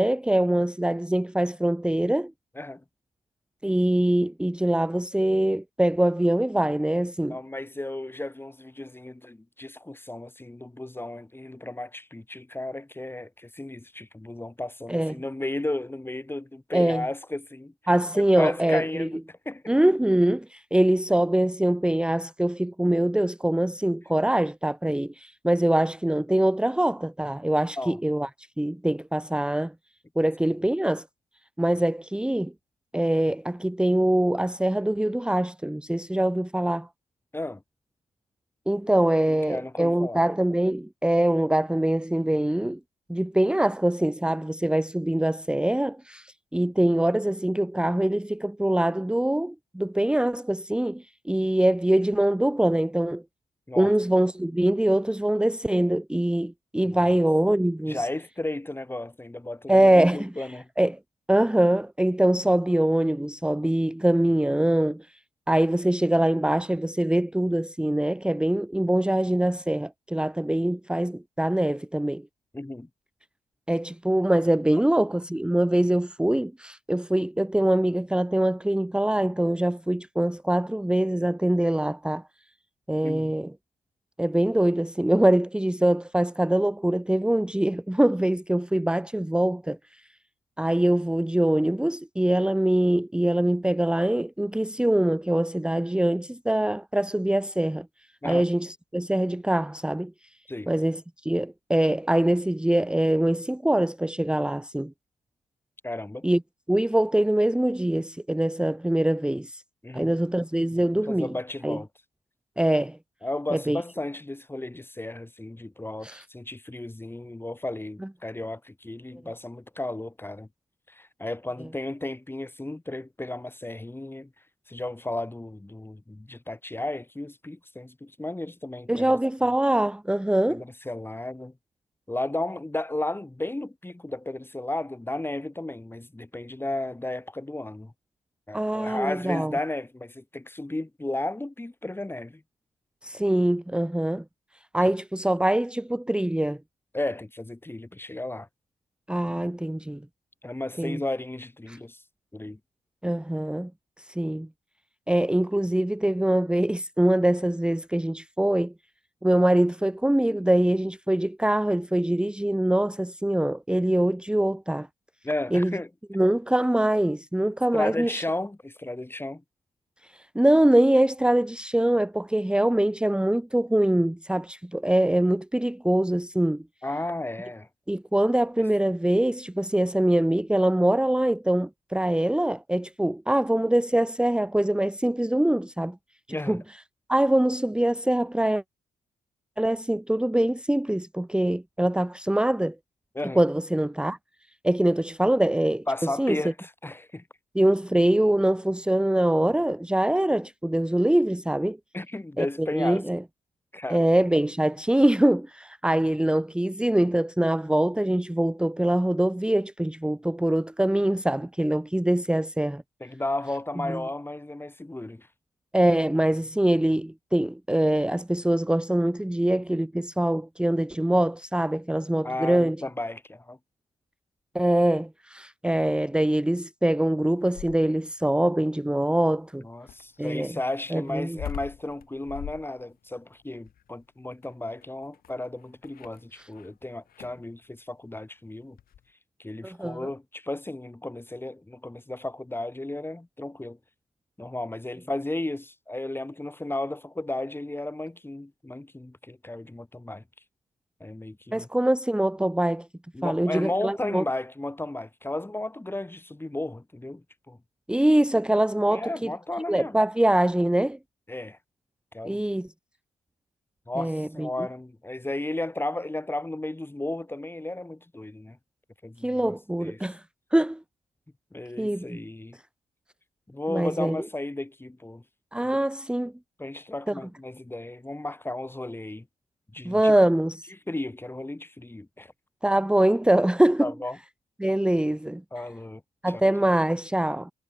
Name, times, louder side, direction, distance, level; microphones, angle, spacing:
voice 1, 0.0-2.3 3.6-7.4 14.9-15.2 16.7-17.0 17.9-19.1 19.7-29.7 30.1-31.0 31.6-32.5 32.9-36.9 38.7-42.8 43.1-53.2 53.8-58.1 59.7-60.5 60.8-61.0 61.3-65.2 65.5-72.2 73.7-82.2 82.9-83.5 84.2-90.1 90.6-97.9 98.2-100.3 100.7-104.9 106.2-106.4 106.7-109.6 109.9-111.3 111.6-111.8 112.6-113.0 113.5-113.8 116.0-116.2 118.0-118.1 128.9-130.6 138.5-139.6 143.0-144.2 144.7-146.6 149.1-150.0 150.8-151.0 151.7-151.8 153.0-153.7 154.0-154.5 155.1-158.7 159.2-164.9 165.5-165.7 166.1-168.2 170.0-176.6 177.9-186.0 186.5-186.6 187.1-188.6 189.6-192.7 193.3-194.2 194.6-196.4 197.5-201.8 202.4-203.2 203.9-212.8 213.8-214.0 215.7-222.8 224.5-229.6 230.2-230.6 230.9-231.4 236.3-236.5 239.6-240.1 251.5-252.9 253.2-254.2 257.9-259.3 259.7-261.0 262.2-262.7 264.0-264.5 269.2-270.2 270.5-270.8 271.8-272.2 273.7-274.2 275.5-276.3 277.1-277.2 279.8-280.7 282.6-283.9 284.6-285.4 286.2-287.5, right 1 dB, 5° right, 1.4 m, -23 dB
voice 2, 7.3-17.7 18.4-19.6 27.8-28.0 37.3-37.6 39.3-40.2 53.7-53.9 56.8-57.1 57.9-60.7 72.5-72.9 83.0-83.3 98.2-98.5 100.5-100.7 105.8-106.3 109.8-110.1 110.9-111.9 113.2-120.5 120.9-124.3 124.7-129.2 130.5-131.5 132.1-137.9 138.5-142.4 144.8-144.9 146.9-148.5 150.4-152.0 152.3-152.6 165.2-165.9 167.7-169.4 176.8-177.7 186.3-186.6 193.1-193.5 195.9-197.2 201.9-203.0 203.7-204.1 213.0-215.3 222.2-223.6 229.6-238.8 239.4-243.8 244.4-250.2 251.0-251.7 253.1-257.6 258.9-260.0 261.3-261.6 262.1-262.4 263.9-268.6 269.0-270.0 271.5-272.6 273.5-275.2 275.7-275.8 276.6-279.2 279.7-280.1 280.9-282.3 283.8-284.2 285.5-286.4, left 2 dB, 15° left, 2.9 m, -34 dB
sound 1, 227.2-228.1 229.9-236.7 237.1-237.5 238.8-239.1, left 10 dB, 70° left, 1.9 m, -42 dB
supercardioid pair, 65°, 16 cm